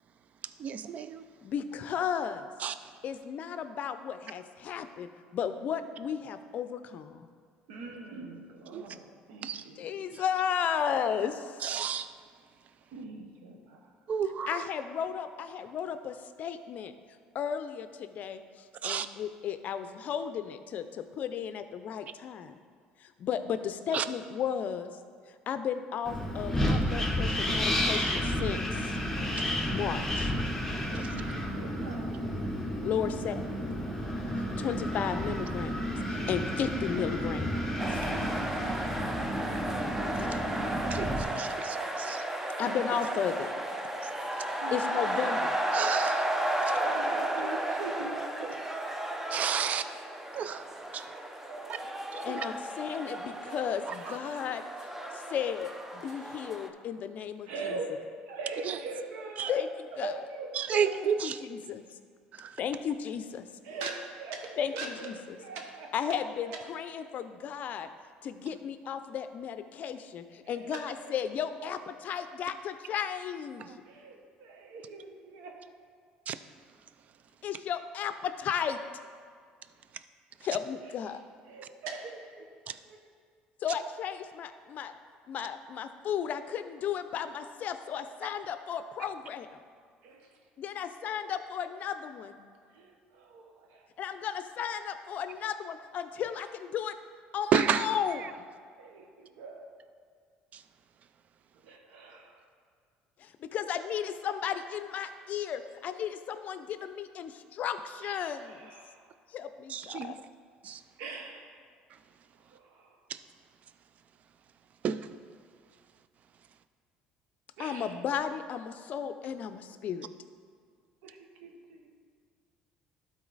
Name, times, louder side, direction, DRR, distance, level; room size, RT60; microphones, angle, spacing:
voice 1, 0.6-1.2 2.6-2.7 8.7-8.8 9.4-9.6 11.6-12.1 14.1-14.5 18.8-19.1 23.9-24.0 30.9-31.1 40.9-41.1 41.4-42.2 45.7-46.3 46.7-46.8 49.3-49.8 50.3-50.7 50.9-51.0 52.3-52.4 54.1-54.2 58.7-58.8 59.4-59.5 60.6-61.4 62.3-62.6 73.6-73.8 76.3-76.4 82.7-82.8 97.5-97.9 98.1-98.3 109.7-110.1 110.6-110.8 113.1-113.2 114.8-115.1, right 7 dB, 45° right, 12 dB, 0.4 m, -31 dB
voice 2, 1.4-2.5 3.0-7.3 9.8-11.6 14.5-16.9 17.3-18.4 18.8-22.6 23.0-25.0 25.5-28.9 29.7-30.3 32.8-33.3 34.6-37.6 42.6-43.5 44.7-45.5 52.3-54.6 55.1-57.7 59.5-59.7 60.0-60.1 61.0-61.8 62.6-63.5 64.6-65.1 65.9-67.9 68.2-73.7 77.4-78.8 80.4-81.2 83.6-85.0 85.3-89.6 90.6-92.4 94.0-96.9 97.3-98.5 103.2-108.7 109.3-110.1 117.6-120.1, left 8 dB, 55° left, 10 dB, 0.5 m, -34 dB
voice 3, 7.7-10.0 12.9-13.9 31.1-32.4 33.0-33.3 36.7-36.9 38.1-38.8 42.1-42.2 42.6-43.6 44.6-45.4 46.8-48.7 49.6-50.1 51.4-52.3 53.9-54.5 57.4-61.1 63.6-66.1 66.4-66.6 70.4-71.2 73.8-75.6 80.8-81.2 81.5-82.5 82.9-83.0 90.0-90.4 91.0-91.4 92.7-93.9 98.8-99.8 101.6-102.5 105.0-105.1 108.0-109.1 111.0-111.5 112.5-113.0 117.6-118.0 121.0-121.9, right 3 dB, 85° right, 2 dB, 1.1 m, -43 dB
Wind, 26.1-41.2, equal, 5° left, 1.1 m, -31 dB
sound 1, 37.8-56.7, right 1 dB, 10° right, 0.6 m, -34 dB
12.0 x 4.0 x 4.0 m, 2.1 s
cardioid pair, 105°, 3 cm